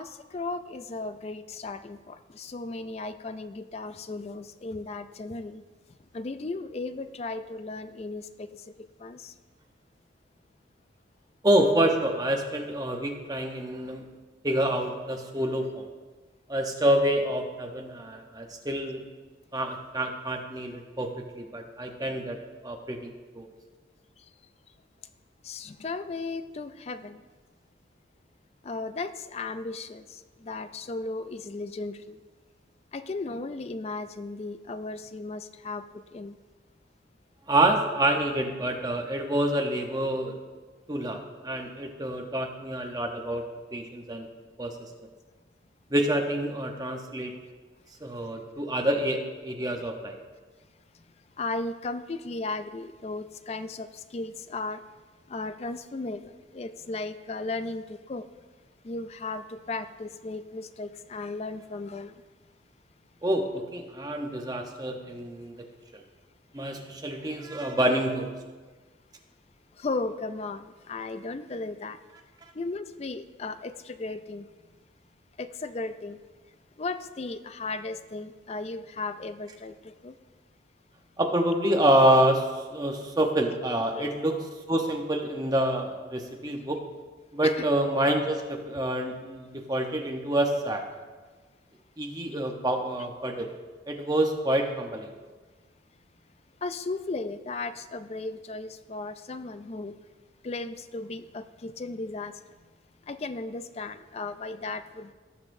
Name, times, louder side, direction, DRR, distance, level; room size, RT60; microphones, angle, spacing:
voice 1, 0.0-5.6 6.1-9.3 25.4-27.2 28.6-32.2 32.9-36.4 51.4-54.8 55.3-58.3 58.8-62.2 65.1-65.2 69.8-72.0 72.5-74.5 75.4-76.2 76.8-80.2 83.9-84.2 87.4-87.7 92.3-92.4 96.6-100.0 100.4-102.4 103.1-105.1, left 3 dB, 35° left, 11 dB, 0.4 m, -36 dB
voice 2, 11.4-14.1 14.4-15.8 16.5-19.0 19.5-22.4 22.6-23.5 37.5-40.3 40.9-43.4 43.7-44.3 44.6-44.8 45.9-47.3 48.0-50.2 63.2-65.5 65.9-66.0 66.5-68.3 81.2-84.4 84.7-86.8 87.3-90.8 92.0-93.5 93.9-95.1, right 1 dB, 20° right, 2 dB, 0.9 m, -27 dB
18.5 x 6.5 x 2.7 m, 1.4 s
head